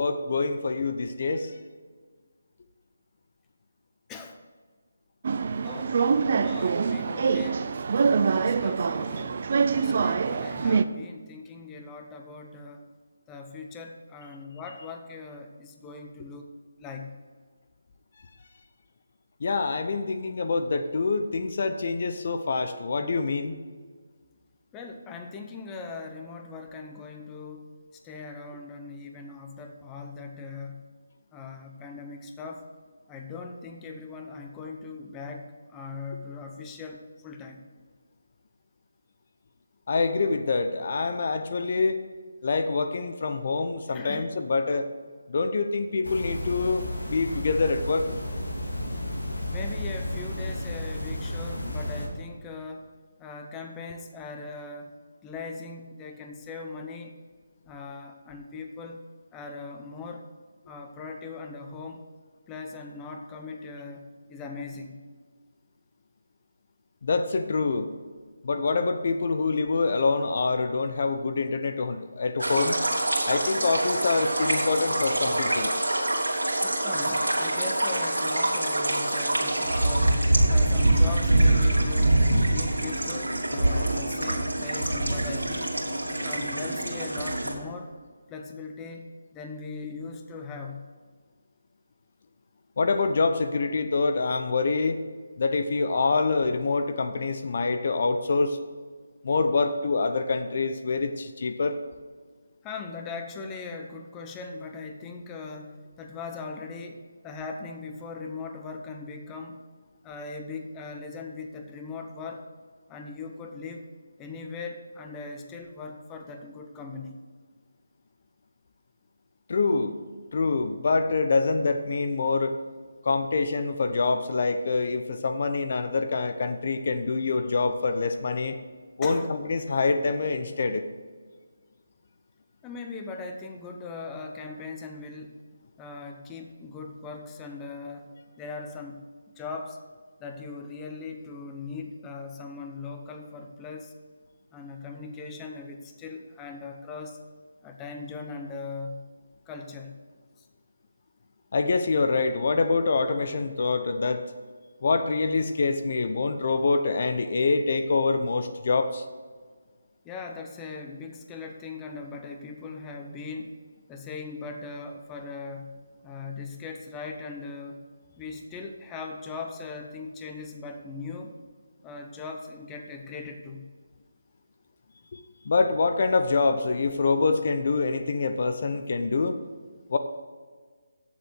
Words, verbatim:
Work going for you these days? From platform eight will arrive about twenty-five minutes. Been thinking a lot about uh, the future and what work uh, is going to look like. Yeah, I've been thinking about that too. Things are changes so fast. What do you mean? Well, I'm thinking uh, remote work and going to stay around, and even after all that uh, uh, pandemic stuff, I don't think everyone I'm going to back uh, to official full time. I agree with that. I'm actually like working from home sometimes, but uh, don't you think people need to be together at work? Maybe a few days a week, sure, but I think uh, uh, campaigns are uh, realizing they can save money uh, and people are uh, more uh, productive and uh, home plus and not commit uh, is amazing. That's true. But what about people who live alone or don't have good internet on- at home? I think offices are still important for some people. Fine, I guess uh, it's not uh, universal something how uh, some jobs really do need people uh, in the same place, and but I think uh, we will see a lot more flexibility than we used to have. What about job security? Thought I'm worried that if you all uh, remote companies might outsource more work to other countries where it's cheaper. Um, that actually a good question, but I think uh, that was already uh, happening before remote work can become uh, a big uh, legend with that remote work, and you could live anywhere and uh, still work for that good company. True, true. But uh, doesn't that mean more competition for jobs? Like uh, if someone in another co- country can do your job for less money, won't companies hire them instead? Uh, maybe, but I think good uh, uh, campaigns and will uh, keep good works, and uh, there are some jobs that you really to need uh, someone local for plus and uh, communication with still and across a time zone and uh, culture. I guess you're right. What about automation thought? That what really scares me. Won't robot and A I take over most jobs? Yeah, that's a big scale thing, and uh, but uh, people have been uh, saying, but uh, for uh, uh, this gets right, and uh, we still have jobs. Uh, thing changes, but new uh, jobs get uh, created too. But what kind of jobs? If robots can do anything a person can do, what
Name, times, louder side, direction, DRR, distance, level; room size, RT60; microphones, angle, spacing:
voice 1, 0.0-1.5 19.4-23.6 39.9-42.0 42.4-44.9 45.3-48.1 67.0-67.9 68.4-72.8 73.2-75.7 92.8-95.0 95.4-98.6 99.2-101.8 119.5-119.9 120.3-122.6 123.0-128.6 129.0-130.8 151.5-154.2 154.8-159.0 175.1-175.2 175.4-179.4 179.9-180.0, left 4 dB, 50° left, 8 dB, 0.7 m, -25 dB
sound 1, 5.2-10.8, right 5 dB, 45° right, 0.5 m, -25 dB
voice 2, 5.6-7.6 8.0-9.4 9.7-12.8 13.3-16.4 16.8-17.2 24.7-30.8 31.3-32.7 33.1-37.6 43.9-44.3 48.2-48.6 49.5-52.9 53.2-55.0 55.2-57.1 57.7-59.1 59.3-60.3 60.7-62.0 62.5-65.0 76.6-80.2 80.5-85.7 86.2-87.9 88.3-90.9 102.6-109.6 110.0-112.5 112.9-113.9 114.2-117.2 129.0-129.3 132.6-135.4 135.8-139.1 139.4-139.8 140.2-143.9 144.5-147.2 147.6-149.0 149.5-150.0 150.4-150.5 160.0-163.6 163.9-165.8 166.0-167.8 168.2-171.4 171.8-173.7, left 4 dB, 15° left, 4 dB, 0.7 m, -39 dB
sound 2, 46.0-52.1, left 1 dB, 80° left, 2.3 m, -32 dB
sound 3, 72.4-87.5, right 1 dB, 85° right, 2.4 m, -25 dB
8.7 x 7.0 x 6.3 m, 1.5 s
figure-of-eight pair, 155°, 0 cm